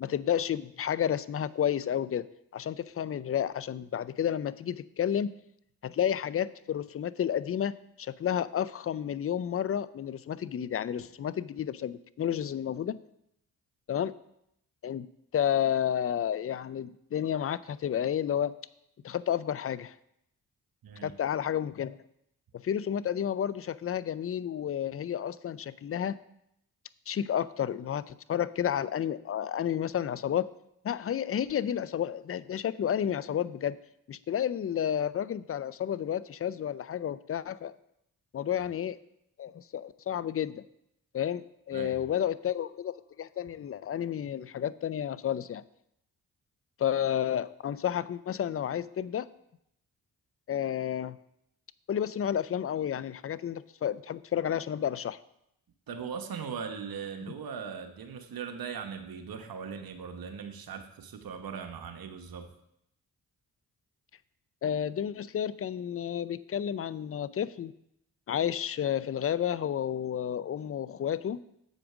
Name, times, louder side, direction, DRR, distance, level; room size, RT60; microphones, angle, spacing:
voice 1, 0.0-5.3 5.8-13.0 13.9-14.1 14.8-15.1 15.3-18.6 19.0-20.0 21.0-22.0 22.5-26.2 27.1-30.5 30.8-33.8 34.1-37.8 38.3-39.0 39.4-40.6 41.1-45.6 46.8-49.3 50.5-51.2 51.9-55.2 64.6-67.7 68.3-71.4, left 9 dB, 35° left, 18 dB, 0.4 m, -31 dB
voice 2, 20.8-21.1 41.7-42.0 55.9-62.5, right 6 dB, 60° right, 5 dB, 1.1 m, -39 dB
7.4 x 5.1 x 6.0 m, 0.77 s
supercardioid pair, 40°, 39 cm